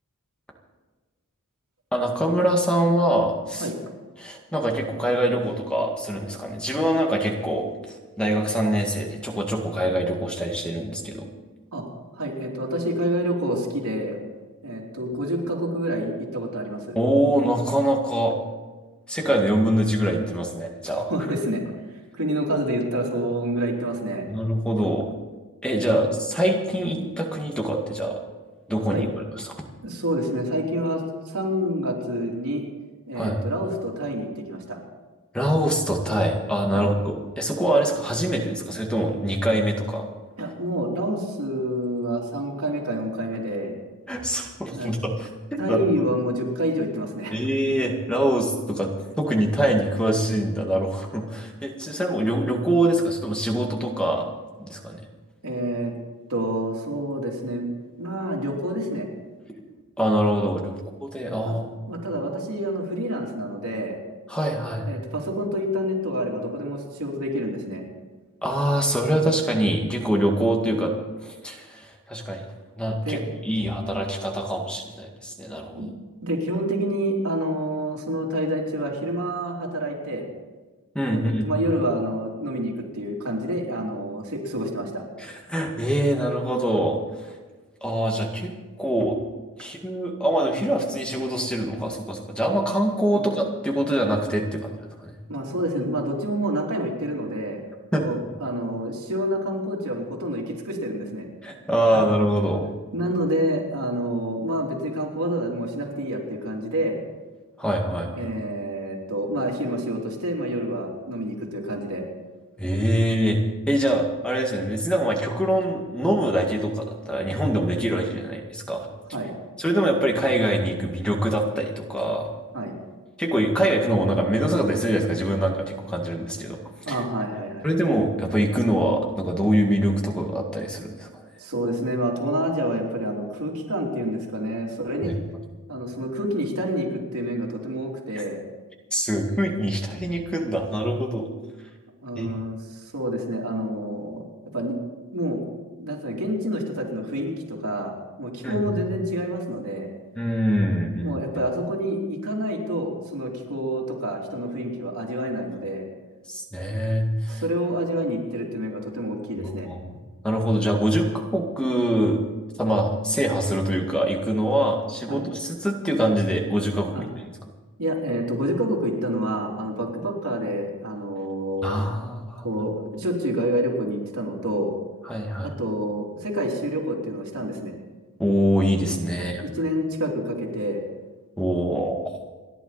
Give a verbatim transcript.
あ、中村さんは、はい。なんか結構海外旅行とかするんですかね。自分はなんか結構、大学さんねん生でちょこちょこ海外旅行したりしてるんですけど。あ、はい。えっと、私、海外旅行好きで、えっと、ごじゅっカ国ぐらい行ったことあります。おー、なかなか、世界のよんぶんのいちぐらい行ってますね。じゃあ。そうですね。国の数で言ったら、そんぐらい行ってますね。なるほど。え、じゃあ、最近行った国とかってじゃあ、どこに行はい。かれましたか？そうですね。最近はさんがつに、えっと、はい。ラオスとタイに行ってきました。ラオスとタイ。あ、なるほど。え、そこはあれですか？初めてですか？それともにかいめとか？いや、もう、ラオスはさんかいめかよんかいめで、そうはい。タなんだ。なるほど。イはもうじゅっかい以上行ってますね。ええ、ラオスとか、特にタイに詳しいんだ。なるほど。え、ちそれも旅、旅行ですか？それとも仕事とかですかね。えーっと、そうですね。まあ、旅行ですね。あ、なるほど。旅行で、ああ、あ、まあ、ただ私、あの、フリーランスなので、はいはい。えっと、パソコンとインターネットがあればどこでも仕事できるんですね。ああ、それは確かに結構旅行っていうか、確かにな、結で、構いい働き方かもしれないですね。なるほど。で、基本的に、あのその滞在中は昼間働いて、うんうんうえっと、まあ、夜は、あん。の、飲みに行くっていう感じで、あのせ過ごしてました。ええ、なるほど。ああ、じゃあ結構、昼、あ、まあでも昼は普通に仕事してるのか、そっかそっか。じゃああんま観光とかっていうことじゃなくてっていう感じですかね。まあ、そうですね。まあ、どっちももう何回も行ってるので、もう、あの主要な観光地はもうほとんど行き尽くしてるんですね。ああ、なるほど。なので、あのまあ、別に観光わざわざもうしなくていいやっていう感じで、はいはえーっと、まあ、昼間仕事して、まあ、夜は飲みに行くという感じで、い。えええ、じゃあ、あれですよね。別になんかまあ極論飲むだけとかだったら日本でもできるわけじゃないですか。はい、それでもやっぱり海外に行く魅力だったりとか、はい。結構海外行くのもなんかめんどくさかったりするじゃないですか。自分なんか結構感じるんですけど。あ、はい、はい、はい。それでもやっぱり行くのはなんかどういう魅力とかがあったりするんですかね。そうですね。まあ、東南アジアはやっぱりあの空気感っていうんですかね。それに、はい。あの、その空気に浸りに行くっていう面がとても多くて、すごいに浸りに行くんだ。なるほど。え、うん、そうですね。あの、やっぱり、もう、だって現地の人たちの雰囲気とか、もう気候も全然違いますので、うん。うん。もうやっぱりあそこに行かないと、その気候とか人の雰囲気は味わえないので、ですね。それを味わいに行ってるっていう面がとても大きいですね。なるほど。じゃあ、ごじゅっカ国、さまあ、制覇するというか、行くのは、仕はい。事しつつっていう感じでごじゅっカ国行ってるんですか？いや、えっと、ごじゅっカ国行ったのは、あの、バックパッカーで、あのーああー、なるこう、しょっちゅう海外旅行に行ってたのと、ほど。はいはあい。と、世界一周旅行っていうのをしたんですね。おー、いいですね。いちねん近くかけて、おー。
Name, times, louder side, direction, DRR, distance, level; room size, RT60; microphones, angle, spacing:
voice 1, 1.9-3.7 4.2-11.3 17.0-18.4 19.1-21.1 24.3-25.1 25.6-28.2 28.7-29.5 33.1-33.4 35.3-40.1 44.1-45.8 47.3-48.9 49.2-54.3 54.6-55.0 60.0-60.8 61.0-61.7 64.3-64.9 68.4-70.9 71.2-72.5 72.8-73.2 73.4-75.9 80.9-81.6 85.2-87.0 87.2-87.4 87.8-89.2 89.6-95.1 97.9-98.0 101.4-102.7 107.6-108.3 112.6-113.4 113.7-118.9 119.6-122.3 123.2-126.6 126.9-127.0 127.6-131.1 135.0-135.1 138.9-141.3 142.2-142.3 148.4-148.7 150.2-151.2 156.3-157.4 159.7-159.8 160.2-162.2 162.6-167.1 171.6-172.5 175.0-175.5 178.2-179.5 181.4-182.1, right 1 dB, 5° left, 1 dB, 2.1 m, -24 dB
voice 2, 12.2-14.2 14.6-17.0 20.9-21.6 22.1-24.3 25.9-26.1 28.9-29.1 29.8-32.6 33.1-34.8 36.7-36.9 40.4-43.8 44.7-44.9 45.6-47.4 55.4-55.9 56.3-57.7 58.0-59.1 61.4-61.6 61.9-64.0 64.9-67.9 73.0-73.2 75.7-75.9 76.2-80.3 81.1-85.0 93.1-93.2 95.3-97.6 97.9-101.3 101.9-102.0 102.9-107.0 108.1-112.0 119.1-119.3 122.5-122.7 126.9-127.7 131.4-135.1 135.7-138.4 142.0-142.6 142.9-144.2 144.5-144.8 145.1-145.4 145.8-147.9 148.2-149.9 151.0-155.9 157.3-159.7 165.1-165.3 166.9-167.1 167.8-171.8 172.4-174.7 175.4-177.8 179.3-180.8, right 1 dB, 85° right, -1 dB, 3.5 m, -28 dB
29.5 x 11.0 x 4.2 m, 1.3 s
head